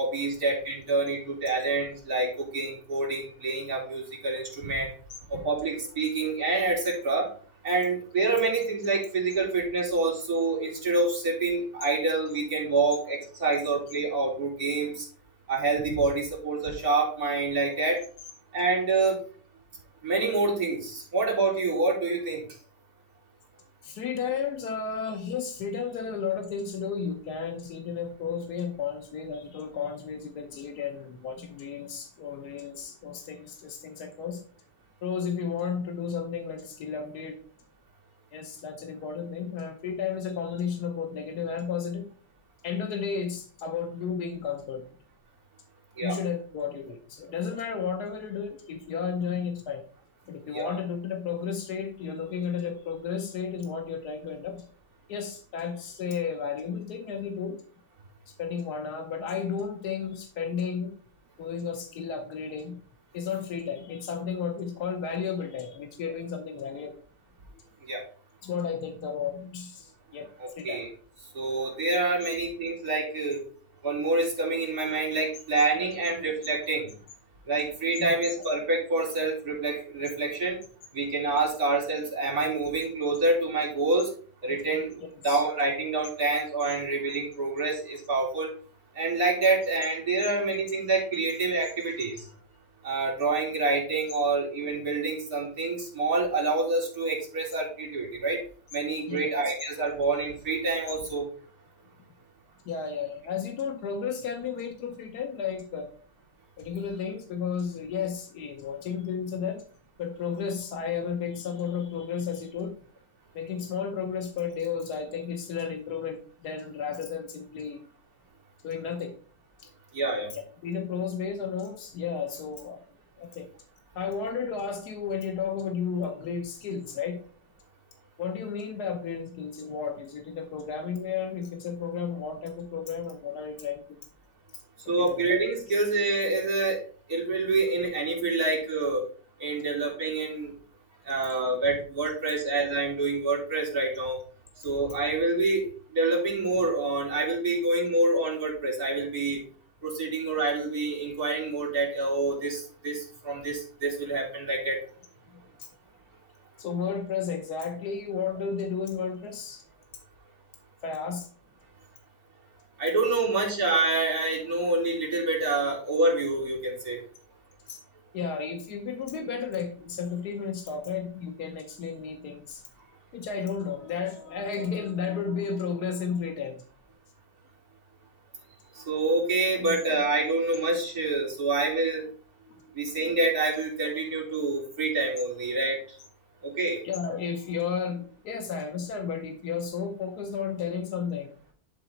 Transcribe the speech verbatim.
hobbies that can turn into talents like cooking, coding, playing a musical instrument, or public speaking, and et cetera. And there are many things like physical fitness also. Instead of sitting idle, we can walk, exercise, or play outdoor games. A healthy body supports a sharp mind, like that. And uh, many more things. What about you? What do you think? Free times, uh, yes, free times there are a lot of things to do. You can see it in a pros way and cons way. That little cons ways you can see it and watching reels or reels, those things, these things like those. Pros, if you want to do something like skill update, yes, that's an important thing. Uh, free time is a combination of both negative and positive. End of the day, it's about you being comfortable. You Yeah, should have what you do. So it doesn't matter whatever you do, if you're enjoying it's fine. But if you yeah, want to look at a progress rate, you're looking at a progress rate is what you're trying to end up. Yes, that's a valuable thing as you do, spending one hour. But I don't think spending doing a skill upgrading is not free time. It's something what is called valuable time, which we are doing something valuable. yeah. That's what I think about. Yep, free time. Okay, so there are many things like uh, one more is coming in my mind like planning and reflecting. Like free time is perfect for self reflection. We can ask ourselves, am I moving closer to my goals? Written Yes. down, writing down plans or and revealing progress is powerful, and like that. And there are many things like creative activities, uh, drawing, writing, or even building something small allows us to express our creativity. Right? Many great Yes. ideas are born in free time also. Yeah, yeah, yeah. As you told, progress can be made through free time, like uh, particular things, because uh, yes, eh, watching films and that, but progress, I am a big supporter of progress, as you told. Making small progress per day also, I think it's still an improvement than rather than simply doing nothing. Yeah, yeah. Can be the pros ways or no's? Yeah, so uh, that's it. I wanted to ask you when you talk about you upgrade skills, right? What do you mean by upgrading skills in what? Is it in the programming way? And if it's a program, what type of program and what are you trying to So put in the upgrading skills is, is a, it will be in any field like uh, in developing in uh, Word- WordPress as I'm doing WordPress right now. So I will be developing more on. I will be going more on WordPress. I will be proceeding or I will be inquiring more that uh, oh this this from this this will happen like that. So WordPress, exactly what do they do in WordPress? If I ask, I don't know much. I, I know only little bit uh, overview you can say. yeah, if, if it would be better, like it's a fifteen minutes talk, right? You can explain me things which I don't know. That again, that would be a progress in free time. So okay, but uh, I don't know much. Uh, so I will be saying that I will continue to free time only, right? Okay. Yeah, if you're yes, I understand, but if you're so focused on telling something,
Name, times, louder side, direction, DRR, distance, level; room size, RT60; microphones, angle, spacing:
voice 1, 0.0-4.9 5.3-7.3 7.6-15.1 15.5-18.0 18.5-19.2 20.0-22.4 46.0-46.2 50.5-50.8 67.9-68.0 70.4-70.9 71.3-73.4 73.8-76.9 77.5-80.6 80.9-84.1 84.4-88.5 88.9-92.3 92.8-98.4 98.7-101.3 119.9-120.3 134.9-136.8 137.1-139.0 139.4-140.5 141.0-144.2 144.6-145.7 145.9-149.4 149.8-154.8 162.8-167.0 178.7-182.1 182.7-186.0 186.4-186.8, right 3 dB, 70° right, -3 dB, 3.2 m, -27 dB
voice 2, 23.8-34.4 35.0-37.4 38.3-42.1 42.6-44.8 46.0-49.8 50.3-54.6 55.1-57.6 58.3-60.9 61.4-62.8 63.1-67.0 68.4-70.3 70.6-70.8 78.0-78.2 85.2-85.4 99.1-99.3 102.7-105.9 106.6-109.6 110.0-112.8 113.3-117.8 118.6-119.1 119.6-119.7 120.6-122.8 123.2-123.5 124.0-127.2 128.2-134.0 134.5-135.3 155.3-155.7 156.6-159.6 160.8-161.3 167.7-167.8 168.1-172.6 173.1-176.6 179.6-179.8 182.5-182.7 186.8-191.3, left 6 dB, 90° left, 5 dB, 1.4 m, -33 dB
11.5 x 4.0 x 4.4 m, 0.43 s
omnidirectional pair, 1.6 m